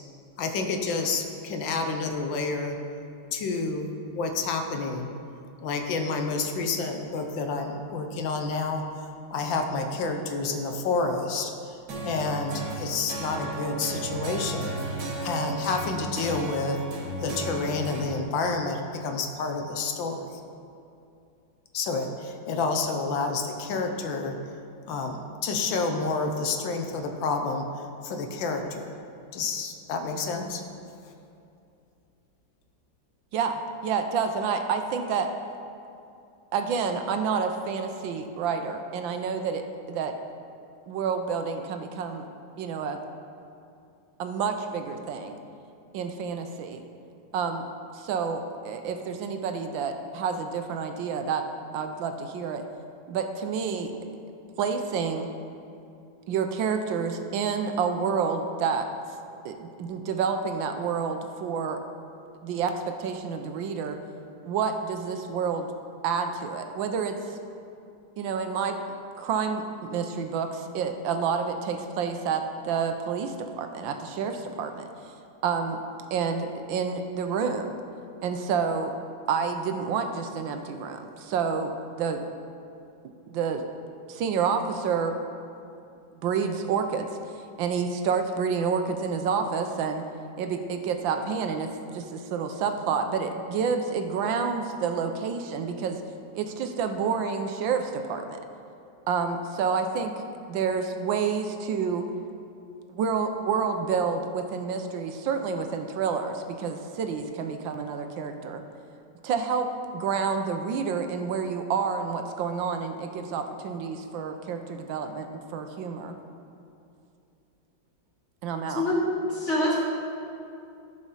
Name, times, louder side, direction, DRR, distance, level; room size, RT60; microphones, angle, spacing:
voice 1, 0.4-2.8 3.3-5.1 5.6-8.8 9.3-11.8 12.0-16.8 17.2-20.4 21.7-24.4 24.9-28.9 29.3-30.6, left 4 dB, 80° left, 5 dB, 1.6 m, -29 dB
sound 1, 11.9-18.0, right 2 dB, 55° right, 1.9 m, -34 dB
voice 2, 33.3-35.3 36.5-40.1 40.9-42.3 42.6-43.0 44.2-45.4 45.9-46.8 47.3-47.7 47.9-51.4 51.7-52.6 53.1-53.9 54.6-55.3 56.3-58.9 59.4-61.8 62.4-64.0 64.4-65.7 66.0-67.4 68.2-68.8 69.2-74.8 75.4-75.8 76.1-77.7 78.2-79.0 79.3-82.2 83.3-83.6 84.1-85.2 86.2-87.1 87.6-90.0 90.4-96.0 96.3-98.4 99.1-100.1 100.5-102.1 102.9-108.6 109.2-109.7 109.9-116.1 118.4-118.8, right 6 dB, 80° right, 6 dB, 1.5 m, -29 dB
voice 3, 119.3-119.8, left 1 dB, 35° left, -5 dB, 2.4 m, -25 dB
14.0 x 5.1 x 5.6 m, 2.6 s
omnidirectional pair, 2.1 m